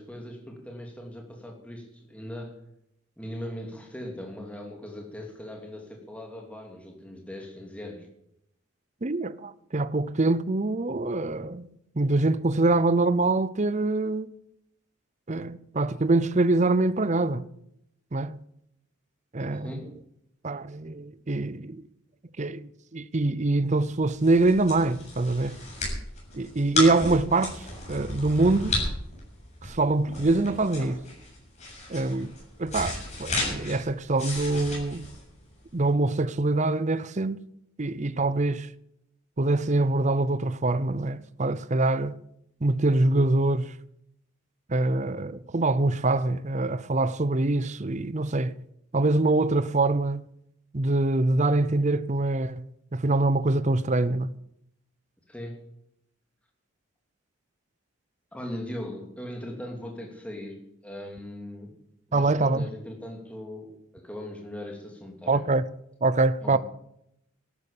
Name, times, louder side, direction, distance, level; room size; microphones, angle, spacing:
voice 1, 0.0-2.6 3.2-8.1 19.5-19.9 55.3-55.6 58.3-61.8 62.1-65.4 66.4-66.6, left 1 dB, 5° left, 2.9 m, -39 dB
voice 2, 9.0-11.7 12.0-14.3 15.3-17.5 18.1-18.4 19.3-19.7 20.4-21.8 22.4-25.6 26.3-27.6 27.9-28.7 29.6-31.0 31.9-32.3 32.6-35.1 35.7-37.4 37.8-38.7 39.4-42.2 42.6-43.7 44.7-48.6 48.9-50.3 50.7-52.6 52.9-54.3 62.1-62.7 65.3-65.6 66.0-66.6, right 2 dB, 35° right, 0.6 m, -24 dB
sound 1, 23.9-35.8, left 2 dB, 30° left, 7.6 m, -34 dB
13.0 x 11.5 x 8.7 m
head